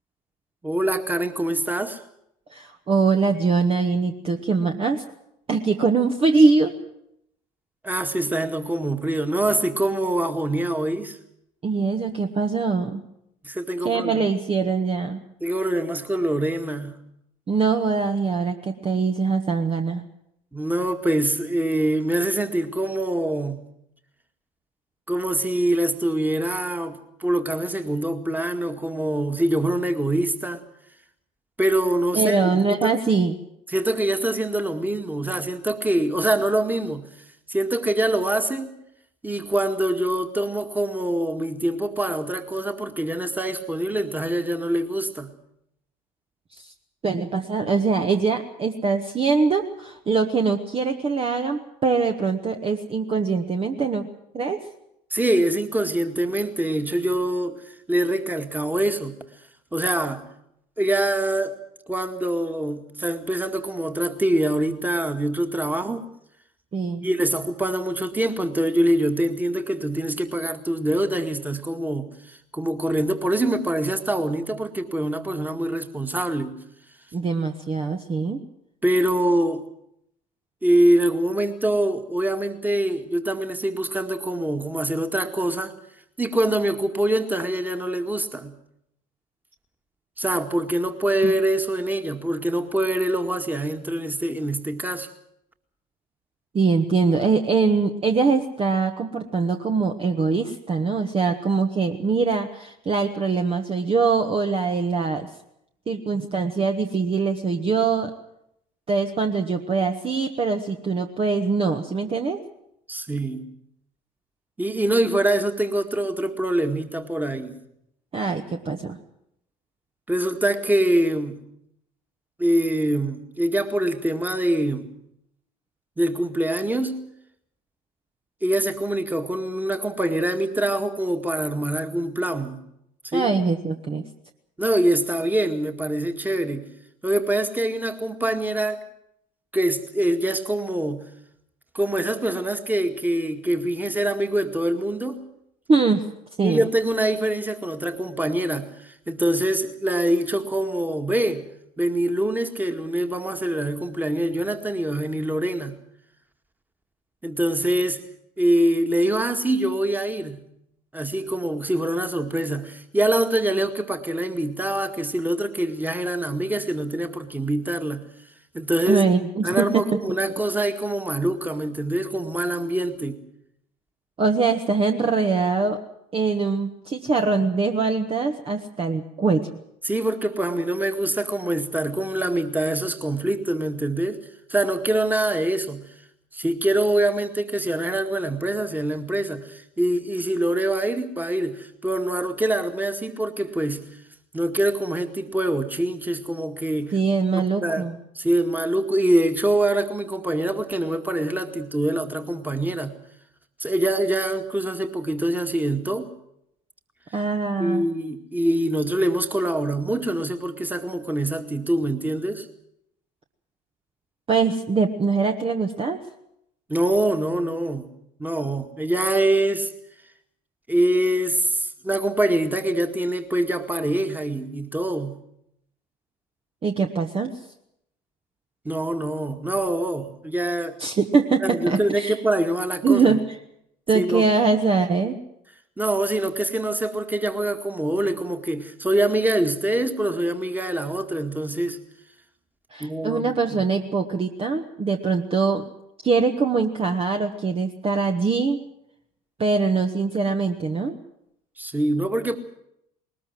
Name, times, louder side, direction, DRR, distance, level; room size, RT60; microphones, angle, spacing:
voice 1, 0.6-2.0 7.8-11.2 13.4-14.3 15.4-17.0 20.5-23.6 25.1-30.6 31.6-33.0 33.7-37.1 37.5-38.7 39.2-45.3 55.1-57.6 57.9-59.2 59.7-60.2 60.8-61.6 61.9-66.1 67.0-76.5 78.8-79.6 80.6-85.7 86.2-88.5 90.2-95.1 112.9-113.5 114.6-117.6 120.1-121.4 122.4-124.9 126.0-127.0 128.4-132.6 133.0-133.3 134.6-136.7 137.0-138.8 139.5-141.1 141.7-145.2 146.4-151.4 151.8-155.7 157.2-158.0 158.4-160.4 160.9-168.0 168.5-169.0 169.4-173.2 179.8-184.2 184.5-185.8 186.3-193.9 194.3-196.9 197.3-197.9 198.2-202.9 203.6-206.1 207.6-212.5 216.7-217.9 218.2-219.7 220.7-225.1 228.7-230.8 231.4-233.1 233.9-234.3 235.8-241.8 242.8-243.7 251.6-252.4, right 1 dB, 10° right, 7 dB, 2.1 m, -24 dB
voice 2, 2.5-5.0 5.5-6.7 11.6-13.0 13.8-15.2 17.5-20.0 32.1-33.3 47.0-54.0 54.3-54.6 66.7-67.1 77.1-78.4 91.2-91.3 96.5-105.3 105.9-108.1 108.9-112.4 118.1-119.0 133.1-134.0 145.7-146.0 146.4-146.6 168.9-170.2 174.2-175.8 176.1-179.6 196.9-198.0 207.1-207.8 214.3-216.0 226.6-227.3 230.8-232.1 232.8-233.4 233.9-235.2 242.7-245.6 246.0-248.6 249.4-250.9, right 4 dB, 25° right, 5 dB, 1.3 m, -22 dB
21.0 x 20.0 x 7.6 m, 0.76 s
figure-of-eight pair, 60°, 21 cm